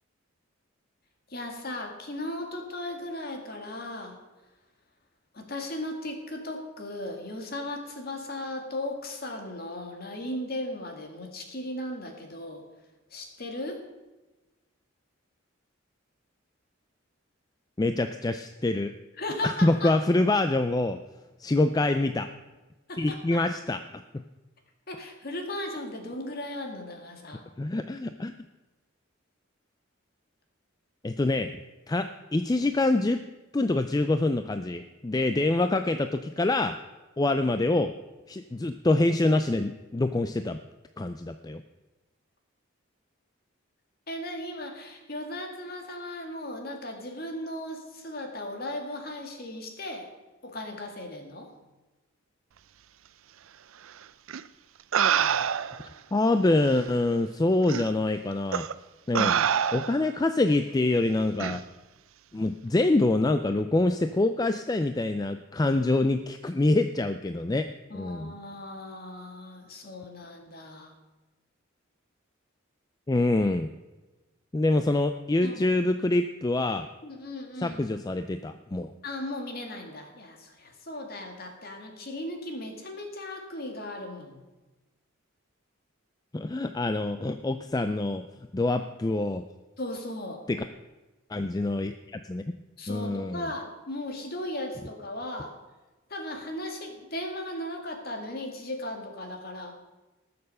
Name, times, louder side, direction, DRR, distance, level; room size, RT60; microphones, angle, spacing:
voice 1, 1.3-4.2 5.3-12.6 13.1-13.8 19.2-19.9 22.9-23.4 24.9-27.4 37.2-37.3 44.1-50.1 50.4-51.5 67.9-70.9 75.4-75.7 77.0-77.8 79.0-84.4 89.8-90.4 92.8-95.6 96.1-99.7, left 1 dB, 45° left, 3 dB, 2.1 m, -37 dB
voice 2, 17.8-18.9 19.4-21.0 21.4-22.3 23.0-24.0 27.6-28.3 31.0-31.5 31.9-33.2 33.5-36.8 37.2-37.9 38.3-40.6 41.0-41.6 56.1-58.7 59.1-59.4 59.7-61.6 62.3-67.7 67.9-68.3 73.1-73.7 74.5-76.9 77.6-78.9 86.3-88.3 88.5-89.4 90.5-90.6 91.3-92.4 92.9-93.5, left 2 dB, 20° left, 9 dB, 0.4 m, -25 dB
sound 1, 54.3-54.4 54.9-55.9 56.7-56.8 57.7-57.9 58.5-58.7 59.2-60.1 61.4-61.6, right 8 dB, 75° right, 0.5 m, -26 dB
19.0 x 6.8 x 5.5 m, 1.1 s
head